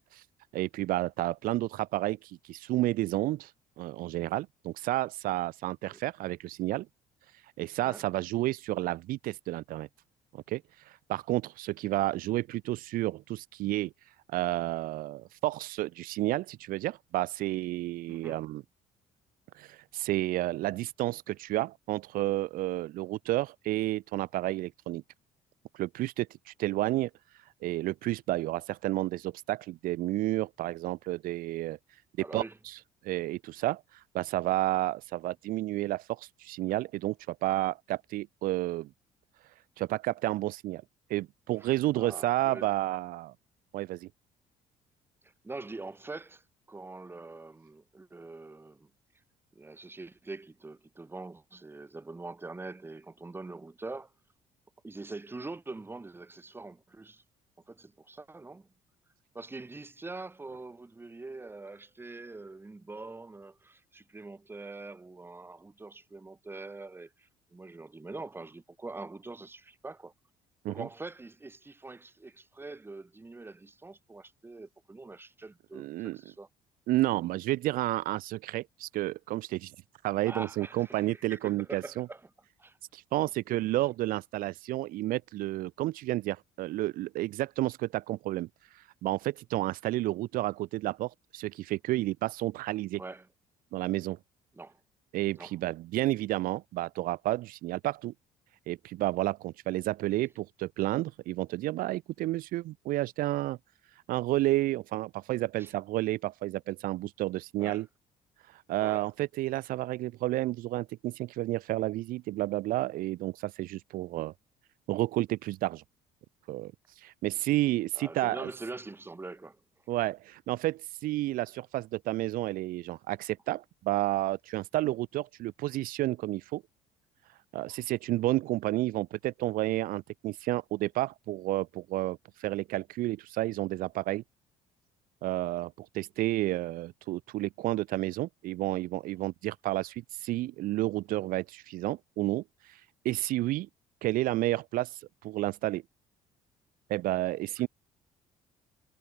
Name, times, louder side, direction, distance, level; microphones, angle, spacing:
voice 1, 0.5-3.5 3.8-6.9 7.6-9.9 10.3-13.9 14.3-18.6 19.6-25.0 25.7-27.1 27.6-31.8 32.3-32.4 33.0-33.8 34.1-38.9 39.8-40.8 41.1-43.3 43.7-44.1 70.6-70.9 75.7-76.2 76.9-79.7 80.0-82.1 82.9-88.5 89.0-93.0 93.7-94.2 95.1-98.1 98.7-103.6 104.1-107.9 108.5-114.3 114.9-115.8 116.5-116.7 117.0-118.5 119.9-126.6 127.5-134.2 135.2-142.8 143.0-143.7 144.0-145.8 146.9-147.7, right 16 dB, 75° right, 1.1 m, -31 dB
voice 2, 18.1-18.4 32.2-32.6 41.6-42.7 45.2-48.9 49.6-54.1 54.8-57.2 57.7-58.7 59.4-70.1 70.7-76.5 80.2-82.3 82.6-82.8 93.0-93.3 94.5-94.8 95.4-95.5 105.6-105.7 107.6-107.8 108.8-109.1 118.0-119.6 127.7-127.8, right 3 dB, 15° right, 1.7 m, -44 dB
cardioid pair, 95°, 15 cm